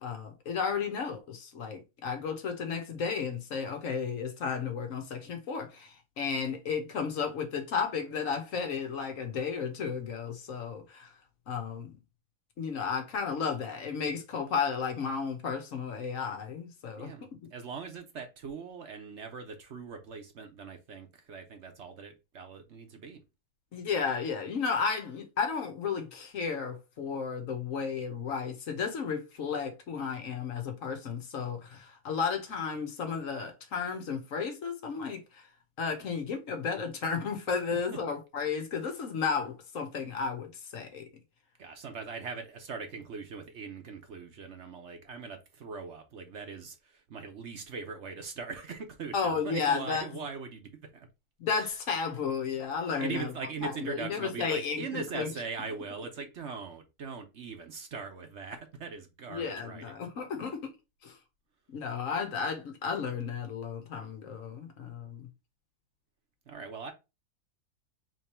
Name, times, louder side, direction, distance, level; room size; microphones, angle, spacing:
voice 1, 0.0-11.2 11.5-11.9 12.6-17.1 23.7-35.5 35.8-41.0 49.1-50.2 51.4-55.3 59.3-60.7 61.0-61.2 61.7-65.3, left 6 dB, 65° left, 1.2 m, -33 dB
voice 2, 17.5-23.2 37.7-37.8 41.6-51.1 51.5-51.7 52.8-60.0 66.5-66.9, right 5 dB, 55° right, 1.0 m, -41 dB
3.7 x 3.1 x 4.2 m
omnidirectional pair, 1.6 m